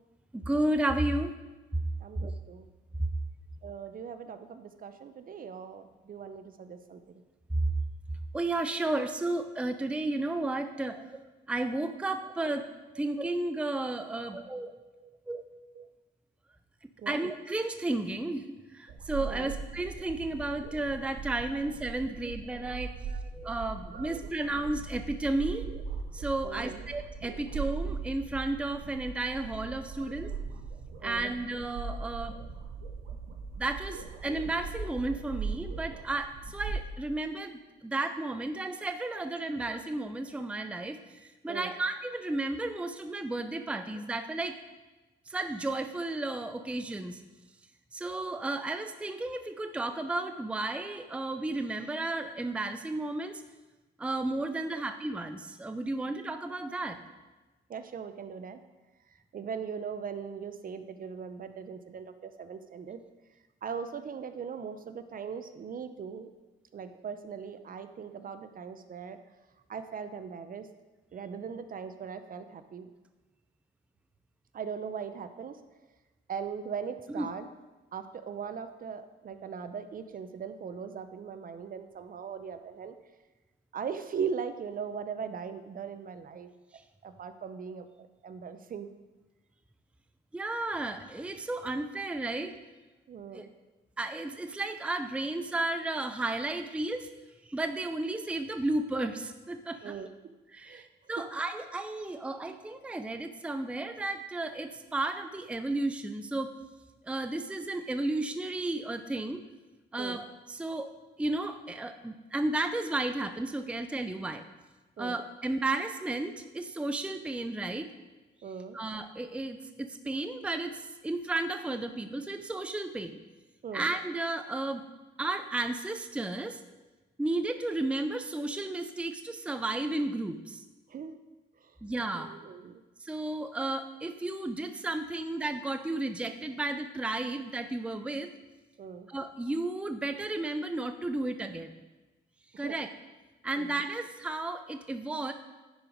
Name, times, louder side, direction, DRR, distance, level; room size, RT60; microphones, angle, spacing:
voice 1, 0.3-1.3 2.2-2.3 8.3-11.0 11.5-12.7 12.9-14.7 15.3-15.5 17.1-18.5 18.7-22.9 23.3-25.7 26.1-30.3 31.0-32.3 33.6-44.6 45.3-47.2 47.9-53.4 54.0-57.0 77.2-77.3 90.3-92.6 93.3-93.5 94.0-97.1 97.5-100.0 100.5-106.6 107.0-109.4 109.9-110.9 111.2-114.5 115.0-117.9 118.7-123.2 123.7-124.8 125.2-126.6 127.2-130.6 131.8-132.3 133.0-138.3 139.1-141.7 142.6-142.9 143.4-145.3, right 2 dB, 5° right, 8 dB, 0.5 m, -33 dB
voice 2, 2.0-2.7 3.6-7.2 12.2-12.3 14.2-14.4 15.0-15.2 15.7-15.9 17.0-17.2 19.2-19.5 23.1-23.3 23.9-24.1 26.4-26.8 30.0-30.1 31.0-31.3 32.0-32.1 41.5-41.7 54.7-54.8 57.7-58.6 59.3-63.0 63.6-66.3 66.7-69.2 69.7-70.7 71.1-72.9 74.5-75.6 76.3-77.4 77.9-82.9 83.7-86.5 87.0-88.9 93.1-93.5 99.8-100.1 100.7-100.8 110.0-110.2 115.0-115.2 118.4-118.8 123.6-123.9 130.9-131.2 131.6-131.7 132.1-132.8 138.8-139.1 142.5-142.7 143.6-143.7, right 6 dB, 45° right, 10 dB, 0.6 m, -39 dB
sound 1, 18.9-36.8, right 5 dB, 85° right, 1.3 m, -39 dB
10.0 x 4.8 x 4.9 m, 1.2 s
cardioid pair, 90°, 20 cm